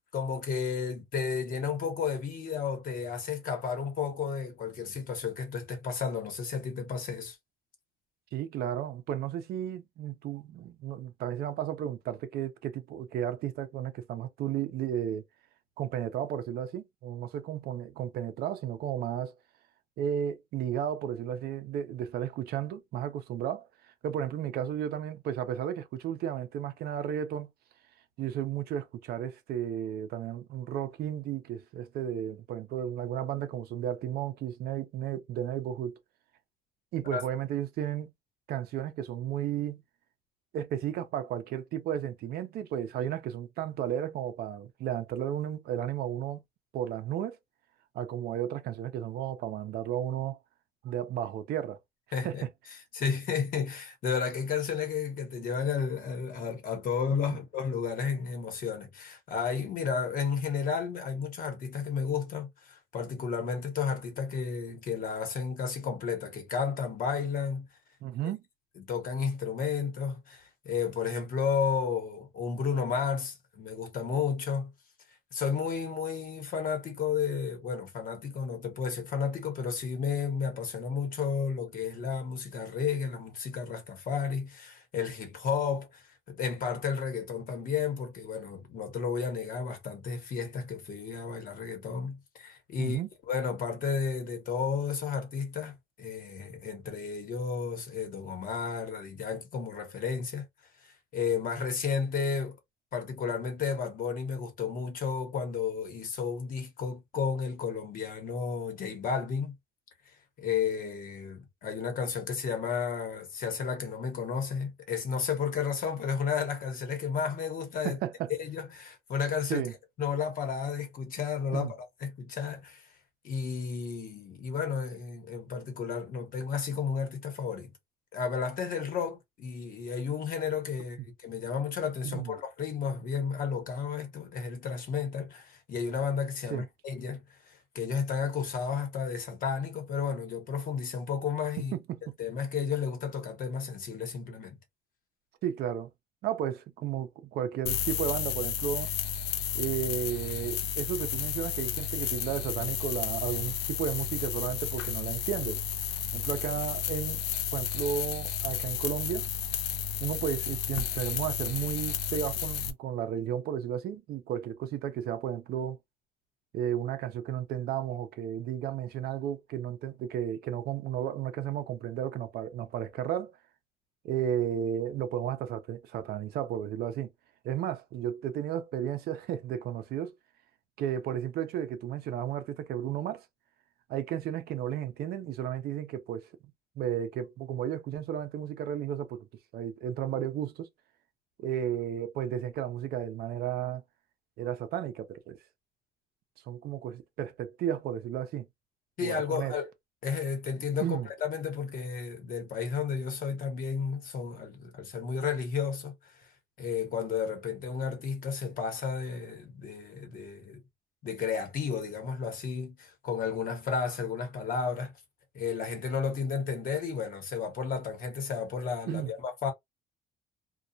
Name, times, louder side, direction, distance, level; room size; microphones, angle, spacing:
voice 1, 0.1-7.4 37.1-37.2 52.1-52.4 52.9-67.6 68.8-74.7 75.3-93.0 93.3-100.4 100.8-102.6 102.9-109.6 110.4-118.0 118.4-119.6 120.0-121.7 122.0-122.9 123.2-127.7 128.1-141.7 142.2-144.6 199.0-199.7 200.0-206.3 206.6-210.6 211.0-214.9 215.3-219.5, left 6 dB, 55° left, 1.0 m, -32 dB
voice 2, 8.3-15.2 15.8-19.3 20.0-23.7 24.0-27.5 28.2-36.0 36.9-38.1 38.5-39.8 40.5-46.4 46.7-47.4 47.9-50.4 50.8-51.8 52.2-52.5 68.0-68.4 92.8-93.1 117.8-118.3 119.5-119.7 121.5-121.7 132.0-132.4 136.5-136.6 141.7-142.0 145.4-145.9 146.2-148.9 149.5-155.6 156.1-157.2 157.5-159.3 160.0-165.8 166.5-173.3 174.0-177.1 177.4-180.1 180.8-183.2 183.9-186.3 186.8-189.3 189.5-190.7 191.4-193.8 194.4-195.4 196.5-198.5 199.0-199.5 200.8-201.1 218.9-219.1, right 10 dB, 65° right, 0.5 m, -33 dB
sound 1, 147.7-162.7, left 8 dB, 90° left, 0.5 m, -32 dB
2.3 x 2.1 x 2.5 m
cardioid pair, 110°, 17 cm